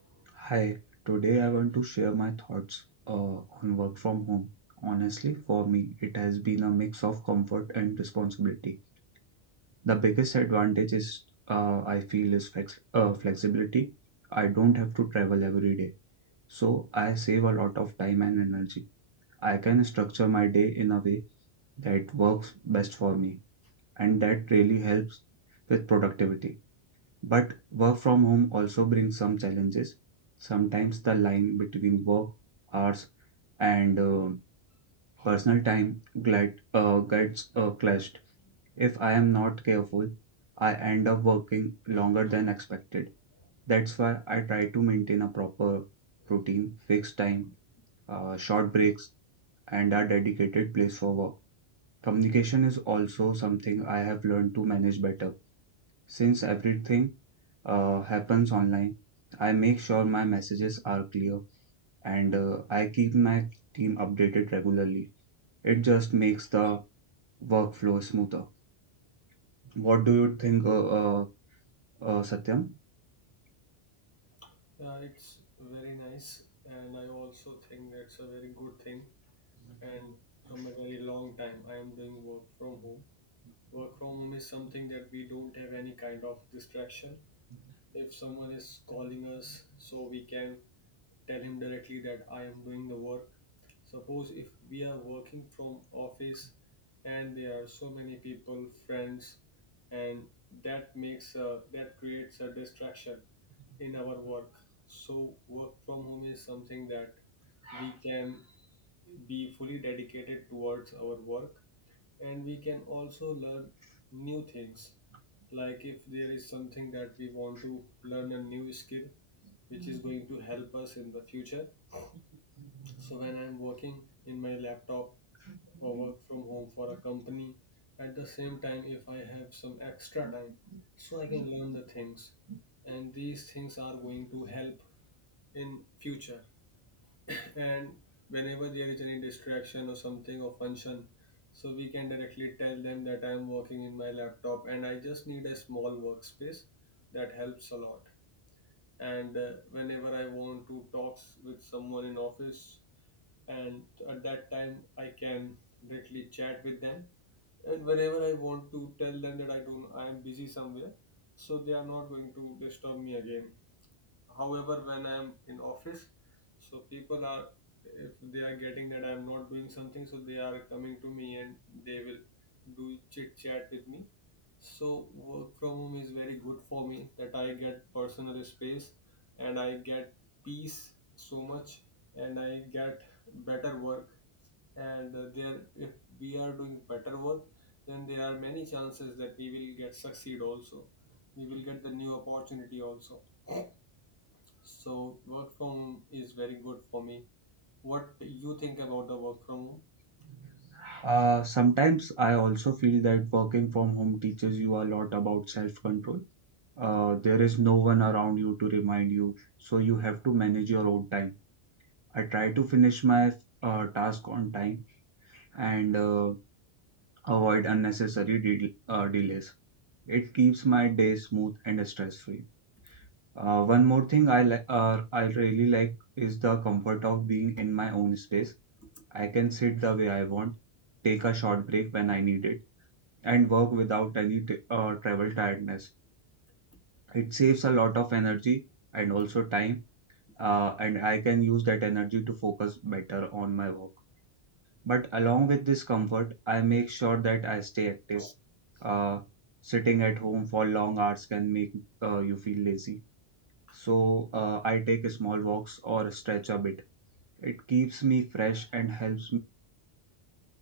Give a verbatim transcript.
Hi, today I want to share my thoughts uh, on work from home. Honestly, for me, it has been a mix of comfort and responsibility. The biggest advantage is uh, I feel is flex- uh, flexibility. I don't have to travel every day, so I save a lot of time and energy. I can structure my day in a way that works best for me, and that really helps with productivity. But work from home also brings some challenges. Sometimes the line between work hours and uh, personal time glide, uh, gets uh, clashed. If I am not careful, I end up working longer than expected. That's why I try to maintain a proper routine, fixed time, uh, short breaks, and a dedicated place for work. Communication is also something I have learned to manage better. Since everything uh, happens online, I make sure my messages are clear and uh, I keep my team updated regularly. It just makes the workflow smoother. What do you think, uh, uh, uh, Satyam? Yeah, it's very nice, and I also think that's a very good thing. And from a very long time, I am doing work from home. Work from home is something that we don't have any kind of distraction. If someone is calling us, so we can tell him directly that I am doing the work. Suppose if we are working from office and there are so many people, friends, and that makes a, that creates a distraction in our work. So work from home is something that we can be fully dedicated towards our work, and we can also learn new things. Like if there is something that we want to learn a new skill which is going to help us in the future, so when I'm working in my laptop or work from home for a company, at the same time if I have some extra time, so I can learn the things, and these things are going to help in future. And whenever there is any distraction or something or function, so we can directly tell them that I'm working in my laptop and I just need a small workspace. That helps a lot. And uh, whenever I want to talk s- with someone in office, and at that time I can directly chat with them, and whenever I want to tell them that i don't I am busy somewhere, so they are not going to disturb me again. However, when I am in office, so people are, if they are getting that I am not doing something, so they are coming to me and they will do chit chat with me. So work from home is very good for me, that I get personal space and I get peace so much, and I get better work. And uh, there, if we are doing better work, then there are many chances that we will get succeed also, we will get the new opportunity also. So work from home is very good for me. What you think about the work from home? Uh, sometimes I also feel that working from home teaches you a lot about self-control. Uh, there is no one around you to remind you, so you have to manage your own time. I try to finish my uh, task on time and uh, avoid unnecessary de- uh, delays. It keeps my day smooth and stress free. Uh, one more thing I li- uh, I really like is the comfort of being in my own space. I can sit the way I want, take a short break when I need it, and work without any t- uh, travel tiredness. It saves a lot of energy and also time, uh, and I can use that energy to focus better on my work. But along with this comfort, I make sure that I stay active. Uh, Sitting at home for long hours can make uh, you feel lazy. So uh, I take small walks or stretch a bit. It keeps me fresh and helps m-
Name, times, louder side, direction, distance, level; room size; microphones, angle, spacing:
voice 1, 0.4-0.8 1.1-4.5 4.8-8.8 9.8-11.2 11.5-13.9 14.3-15.9 16.5-18.8 19.4-21.2 21.8-23.4 24.0-25.2 25.7-26.5 27.2-29.9 30.4-32.3 32.7-33.1 33.6-34.4 35.2-38.1 38.8-40.1 40.6-43.1 43.7-45.8 46.3-47.4 48.1-49.1 49.7-51.3 52.0-55.3 56.1-57.1 57.6-58.9 59.4-61.4 62.0-63.5 63.7-65.0 65.6-66.8 67.4-68.4 69.8-71.3 72.0-72.7 80.6-80.7 107.6-107.9 119.7-120.0 122.6-122.7 125.7-126.1 131.3-131.4 132.5-132.6 200.7-206.2 206.8-209.3 209.6-211.3 212.1-213.3 213.6-214.8 215.3-216.4 217.2-219.5 220.1-222.4 222.9-223.0 223.4-228.5 229.1-230.5 231.0-232.6 233.2-235.9 237.1-238.6 238.9-239.8 240.4-243.9 244.8-248.2 248.8-249.2 249.6-251.7 252.0-253.0 253.7-256.8 257.4-259.4, right 5 dB, 50° right, 0.3 m, -27 dB
voice 2, 74.8-79.1 79.8-80.2 80.5-83.0 83.7-87.2 87.9-90.6 91.3-93.3 93.9-96.5 97.0-99.3 99.9-103.2 103.8-104.6 104.9-107.1 107.7-108.5 109.1-111.5 112.2-113.7 114.1-114.9 115.5-119.1 119.7-122.1 123.0-125.2 125.8-127.6 128.0-130.5 131.0-132.3 132.8-134.8 135.5-136.4 137.3-138.0 138.3-141.1 141.5-146.6 147.1-148.0 149.0-152.8 153.5-157.1 157.6-160.9 161.4-163.5 164.3-166.1 166.6-167.5 167.8-172.2 172.7-174.0 174.6-178.9 179.4-180.1 180.4-180.9 181.2-181.8 182.1-184.1 184.8-187.5 187.9-190.9 191.4-193.2 193.5-193.7 194.6-197.2 197.8-199.8 248.1-248.3, left 1 dB, 15° left, 0.7 m, -39 dB
3.4 x 2.4 x 3.9 m
omnidirectional pair, 1.1 m